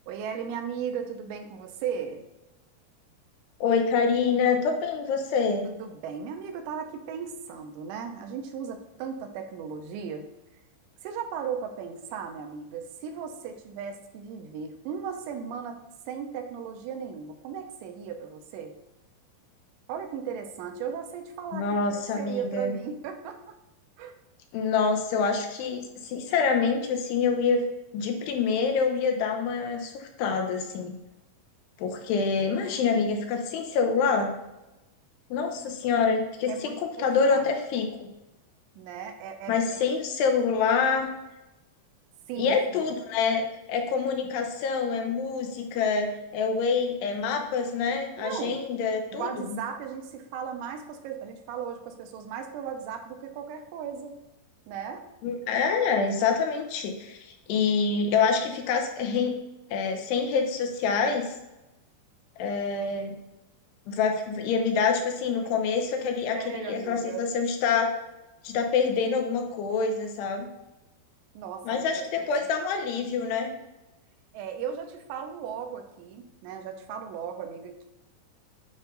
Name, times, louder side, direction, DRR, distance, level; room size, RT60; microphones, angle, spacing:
voice 1, 0.1-2.2 5.7-10.3 11.0-15.8 16.1-18.7 19.9-23.6 24.0-24.1 36.5-37.6 38.8-39.9 42.3-42.9 48.2-48.6 49.1-54.2 54.7-55.0 66.3-67.2 71.3-72.3 74.3-77.9, right 7 dB, 85° right, 5 dB, 3.0 m, -36 dB
voice 2, 3.6-5.7 21.5-22.7 24.5-27.6 27.9-30.9 31.8-34.3 35.3-38.1 39.5-41.1 42.4-49.4 55.2-59.3 59.7-61.3 62.4-63.2 63.9-67.9 68.4-70.5 71.6-73.5, left 5 dB, 80° left, 3 dB, 2.7 m, -26 dB
9.3 x 5.3 x 2.6 m, 0.97 s
omnidirectional pair, 5.0 m